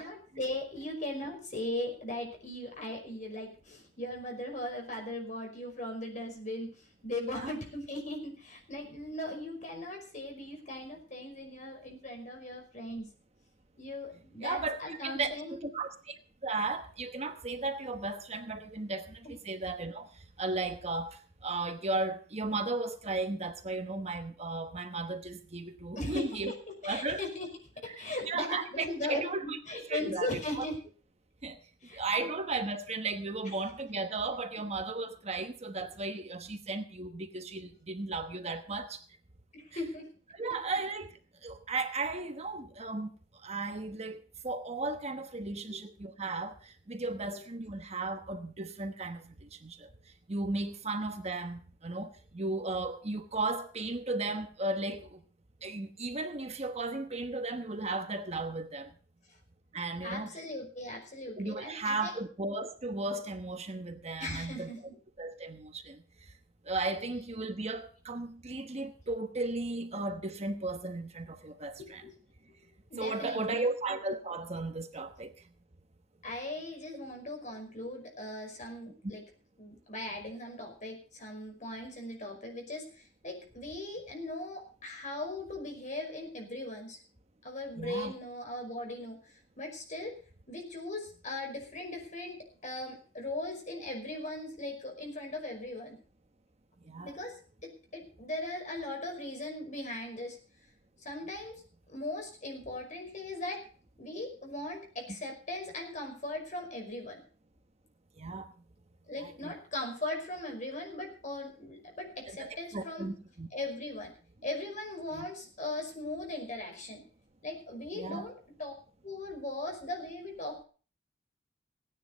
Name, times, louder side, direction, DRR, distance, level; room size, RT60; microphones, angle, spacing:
voice 1, 0.0-13.1 13.8-15.7 19.2-19.4 26.0-26.6 26.8-27.5 28.0-30.8 31.8-32.4 33.4-33.7 35.8-35.9 37.1-37.2 39.5-40.0 40.5-40.6 42.6-42.7 45.7-45.8 47.3-47.5 60.0-62.2 64.2-65.0 72.0-72.1 72.9-73.7 76.2-79.2 79.6-87.0 87.4-90.2 90.5-96.0 97.0-100.4 101.0-101.6 101.9-103.7 104.0-107.2 109.1-113.1 113.5-114.1 114.4-117.0 117.4-118.7 119.0-120.7, left 1 dB, 40° left, 2 dB, 5.4 m, -39 dB
voice 2, 14.4-15.3 15.6-16.1 16.4-26.5 26.8-27.2 27.8-30.3 30.5-30.6 31.4-31.6 31.9-39.0 40.3-43.1 43.4-49.9 50.3-55.2 55.6-58.9 59.7-60.4 61.4-64.7 65.2-66.0 66.6-72.0 73.0-75.3 87.8-88.1 96.8-97.1 108.2-108.5 109.2-109.5 112.3-113.5 115.1-115.3 117.9-118.2, right 3 dB, 35° right, 8 dB, 1.1 m, -35 dB
17.0 x 10.0 x 5.4 m, 0.39 s
head